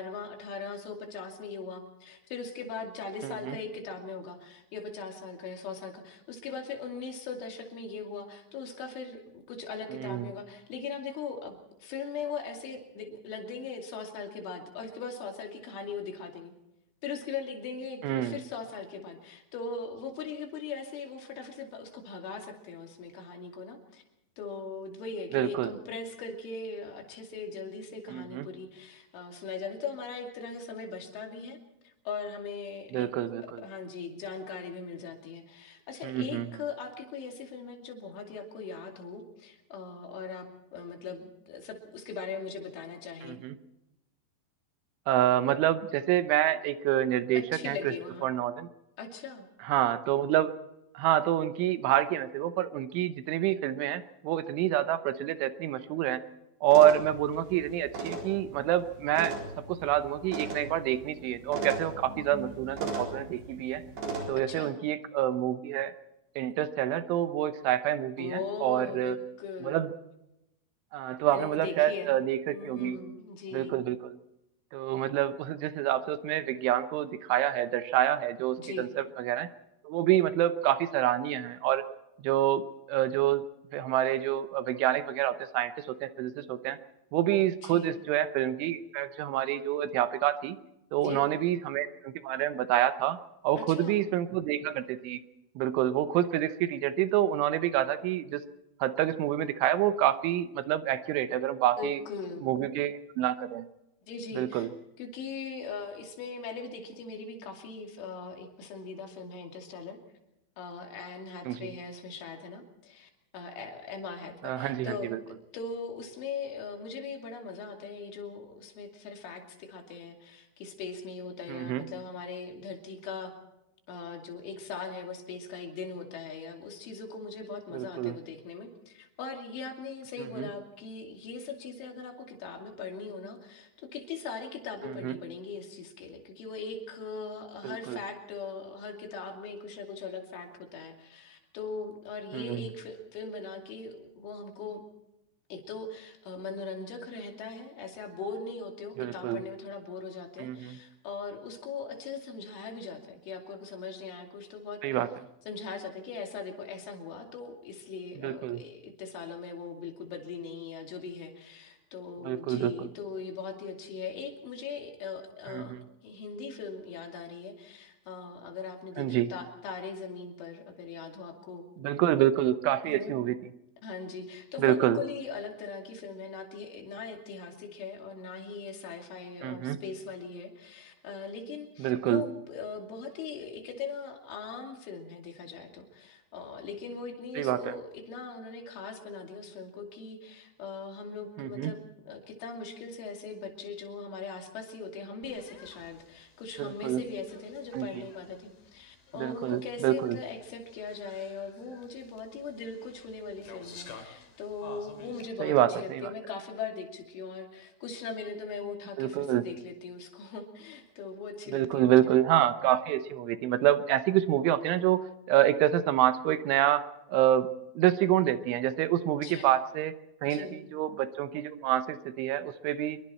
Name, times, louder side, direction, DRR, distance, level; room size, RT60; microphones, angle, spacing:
voice 1, 0.0-16.5 17.0-24.0 24.4-31.6 31.8-33.1 33.4-43.4 47.3-48.3 49.0-49.5 64.5-64.8 68.2-69.9 71.3-72.1 72.5-73.8 78.6-78.9 87.6-87.9 91.0-91.2 93.6-94.0 101.8-102.5 104.1-104.7 105.0-110.0 110.6-123.3 123.9-144.8 145.5-155.0 155.5-171.7 172.9-173.2 173.8-212.2 219.2-219.5 220.2-220.6, left 5 dB, 85° left, 3 dB, 5.0 m, -40 dB
voice 2, 3.2-3.6 9.9-10.3 18.0-18.4 25.3-25.7 28.1-28.5 32.9-33.6 36.0-36.5 43.2-43.6 45.1-47.9 48.2-48.7 49.6-50.5 50.9-56.2 56.6-59.4 59.7-63.8 64.3-65.9 66.4-69.2 69.6-69.9 70.9-73.0 73.5-74.1 74.7-79.5 79.8-81.9 82.2-83.4 83.7-86.8 87.1-90.6 90.9-93.2 93.4-95.2 95.6-98.4 98.8-102.0 102.4-103.7 104.4-104.7 111.5-111.7 114.4-115.2 121.5-121.9 127.7-128.1 130.4-130.5 134.8-135.2 137.6-138.0 142.3-142.7 149.0-149.4 150.4-150.8 154.8-155.1 158.2-158.6 162.2-162.9 165.5-165.8 169.0-169.3 171.8-173.4 174.6-175.0 179.4-179.8 181.8-182.3 187.4-187.7 191.4-191.7 196.6-197.0 197.7-198.1 199.2-200.2 205.4-206.1 209.0-209.4 211.5-215.0 215.3-216.8 217.1-217.5 217.8-219.9 220.2-223.0, right 12 dB, 90° right, 12 dB, 3.4 m, -27 dB
sound 1, 56.7-64.3, right 3 dB, 60° right, 6.0 m, -38 dB
sound 2, 195.2-205.3, left 6 dB, 65° left, 4.4 m, -52 dB
26.0 x 23.0 x 4.3 m, 0.89 s
omnidirectional pair, 5.4 m